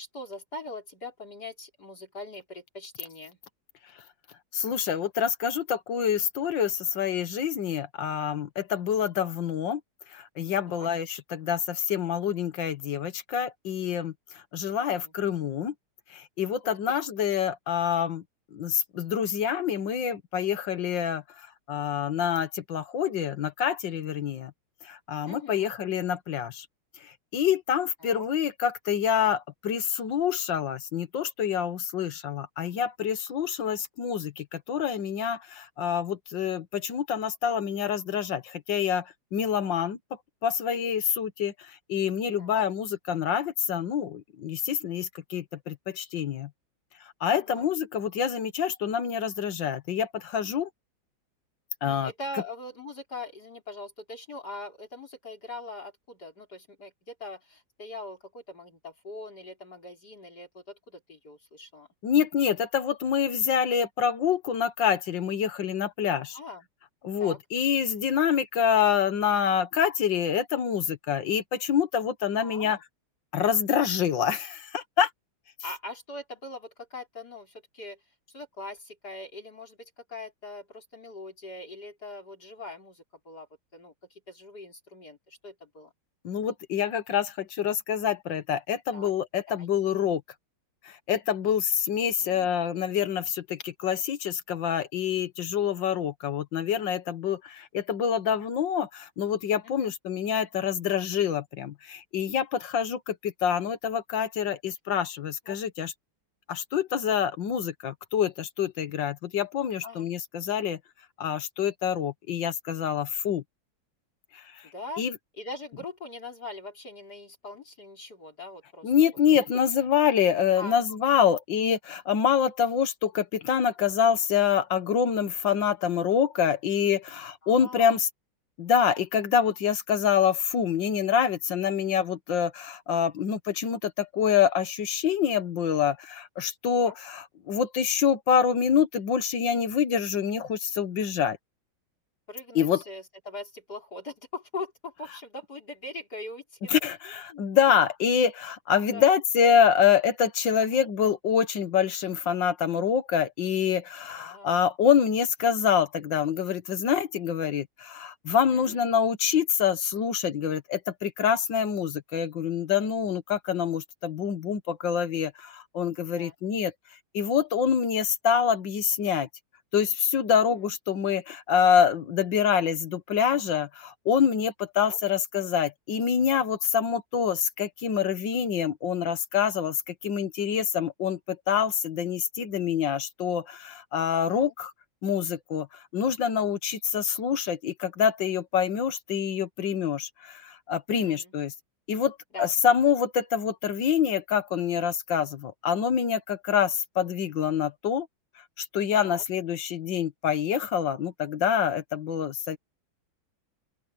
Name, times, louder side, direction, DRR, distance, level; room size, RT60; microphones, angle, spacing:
voice 1, 0.0-3.4 10.7-10.9 14.8-15.1 25.2-25.7 28.0-28.3 42.4-42.6 47.3-47.7 51.8-61.9 66.3-66.7 67.2-67.4 72.4-72.8 75.6-78.0 78.3-85.9 88.9-89.1 89.6-89.7 91.4-91.5 92.2-92.6 99.6-99.9 105.5-105.9 109.8-110.1 114.7-115.0 115.4-118.9 119.4-119.5 120.5-120.8 121.2-121.3 127.4-128.0 136.8-136.9 142.3-146.7 147.3-147.4 148.9-149.1 150.7-150.9 154.1-154.6 158.5-158.8 166.1-166.3 170.4-170.7 174.8-175.0 184.3-184.5 190.9-191.3 192.3-192.5 199.0-199.2, left 2 dB, 55° left, 4.8 m, -42 dB
voice 2, 4.5-9.8 10.1-14.1 14.5-15.7 16.1-18.2 18.5-21.2 21.7-24.5 24.8-26.7 27.3-40.0 40.4-46.5 47.2-50.7 51.8-52.1 62.0-66.4 67.0-72.8 73.3-75.1 86.2-90.2 90.8-105.9 106.5-110.8 111.2-113.4 114.3-114.4 115.0-115.1 118.8-128.1 128.6-141.4 142.6-142.8 146.7-166.7 167.1-169.3 169.7-184.7 185.0-191.5 191.9-198.1 198.6-202.6, left 8 dB, 70° left, 1.9 m, -26 dB
open air
omnidirectional pair, 2.1 m